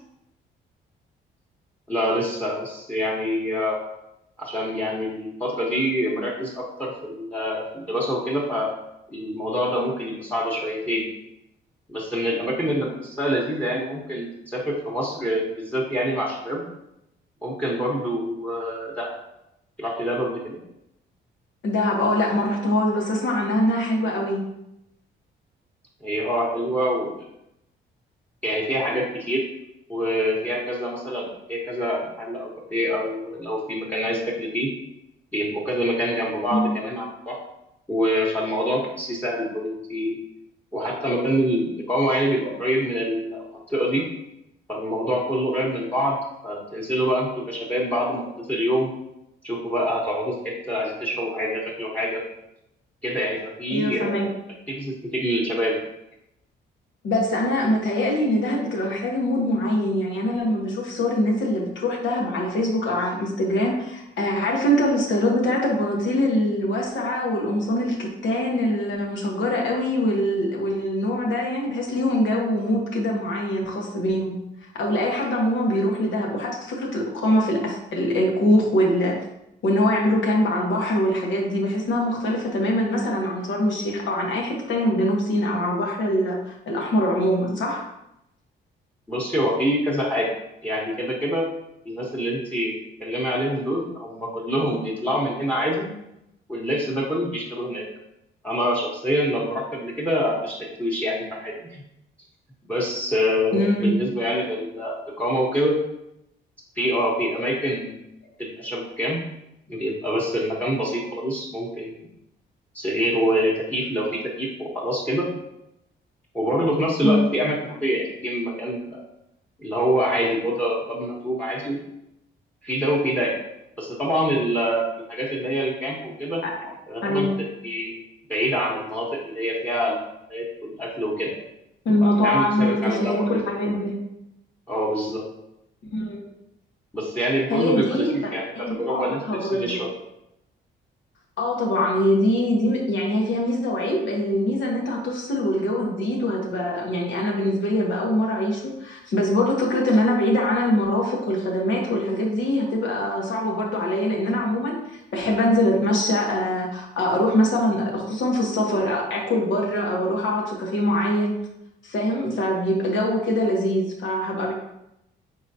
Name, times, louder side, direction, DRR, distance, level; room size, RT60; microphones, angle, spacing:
voice 1, 1.9-3.8 4.4-8.7 9.1-11.1 11.9-16.6 17.4-19.1 19.8-20.6 26.0-27.1 28.4-29.4 29.9-34.7 35.3-37.4 37.9-40.2 40.7-44.0 44.7-46.2 46.4-48.9 49.4-52.2 53.0-54.2 54.7-55.8 89.1-90.3 90.6-91.5 91.8-92.7 93.0-95.9 96.5-97.9 98.4-101.8 102.7-105.8 106.8-108.0 108.4-109.2 109.7-112.1 112.7-115.3 116.3-119.0 119.6-121.8 122.6-123.4 123.8-126.4 126.9-127.3 127.6-128.0 128.3-130.0 130.3-131.4 132.0-133.3 134.7-135.2 136.9-139.9, equal, 5° left, -2 dB, 1.2 m, -26 dB
voice 2, 21.6-24.4 36.5-36.8 53.7-54.3 57.0-74.4 74.7-79.2 79.6-87.8 103.5-103.9 117.0-117.3 126.4-126.7 127.0-127.3 131.8-134.0 135.9-136.2 137.5-138.1 138.6-139.8 141.4-161.3 161.8-164.5, left 1 dB, 70° left, -1 dB, 1.2 m, -23 dB
4.7 x 3.9 x 2.8 m, 0.84 s
cardioid pair, 90°, 20 cm